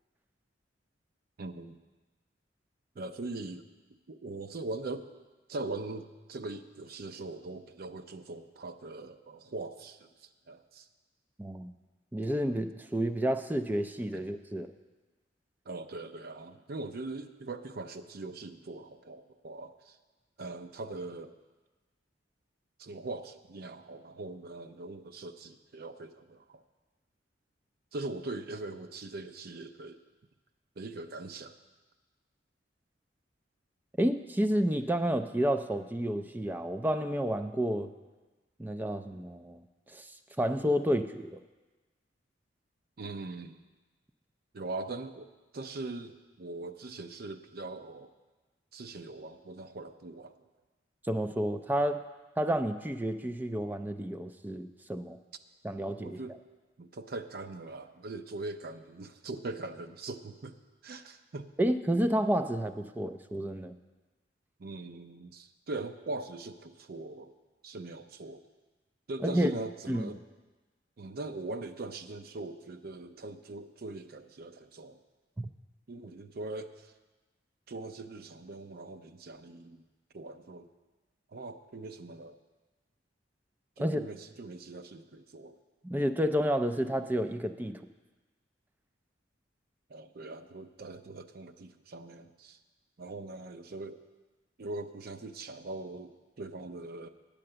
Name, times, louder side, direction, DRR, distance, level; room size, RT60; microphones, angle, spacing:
voice 1, 1.4-1.8 3.0-3.7 4.1-5.1 5.5-10.9 14.1-14.2 15.7-20.0 20.4-21.3 22.8-26.6 27.9-30.0 30.8-31.5 43.0-43.6 44.5-45.3 45.5-48.1 48.7-50.3 56.0-56.3 56.8-60.6 60.8-61.5 64.6-67.3 67.6-68.4 69.1-70.2 71.0-75.0 75.9-76.9 77.7-79.8 80.1-80.7 81.3-82.4 83.8-85.6 89.9-92.6 93.0-94.0 94.6-97.1, right 2 dB, 55° right, 9 dB, 0.6 m, -41 dB
voice 2, 11.4-11.7 12.1-14.7 34.0-37.9 38.6-39.6 39.9-40.1 40.4-41.4 51.1-52.0 52.4-55.2 55.6-56.2 61.6-63.8 69.2-69.5 69.9-70.1 75.4-75.5 83.8-84.0 85.8-87.8, equal, 10° right, 8 dB, 0.3 m, -30 dB
8.8 x 8.6 x 6.7 m, 1.2 s
head